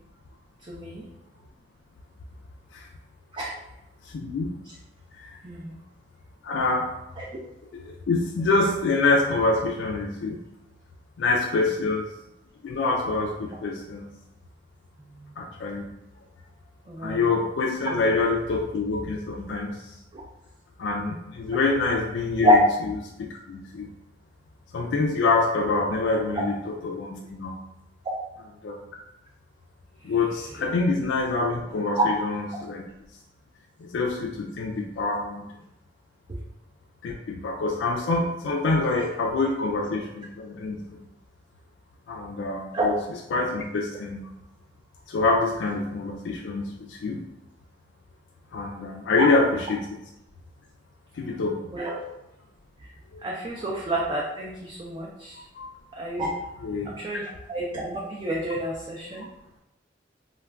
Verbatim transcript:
to me. Mhm. Uh, it's just a nice conversation with you. Nice questions. You know how to ask good questions, actually. And Alright. your questions are really thought provoking sometimes. And it's very nice being here with you, speaking with you. Some things you asked about, I've never even really thought of until now. And, uh, but I think it's nice having conversations like this. It helps you to think deeper and think deeper. Because I'm some, sometimes I avoid conversations about anything. And uh, but it's quite interesting to have this kind of conversations with you. And uh, I really appreciate it. Keep it up. Well, I feel so flattered. Thank you so much. I Yeah. I'm sure I, I'm happy you enjoyed our session.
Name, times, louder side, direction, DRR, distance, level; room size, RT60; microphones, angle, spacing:
voice 1, 0.7-1.0 3.3-3.5 5.4-5.8 7.2-7.3 16.9-17.4 20.1-20.2 22.4-22.6 26.4-26.5 42.7-42.9 49.2-49.3 51.7-52.0 53.2-55.4 56.0-56.3 56.9-59.3, equal, 25° right, -4 dB, 0.3 m, -27 dB
voice 2, 4.0-4.6 5.2-5.4 6.4-6.9 7.8-10.4 11.2-12.0 12.6-14.2 15.4-16.0 17.0-19.9 20.8-22.6 23.2-23.9 24.7-27.6 28.6-28.8 30.0-32.9 33.8-35.5 37.0-40.8 42.1-44.3 45.1-47.2 48.5-50.0 51.1-51.6 53.6-53.7 55.5-55.7 56.6-56.9, left 3 dB, 85° left, 1 dB, 0.3 m, -26 dB
2.3 x 2.2 x 3.3 m, 0.88 s
head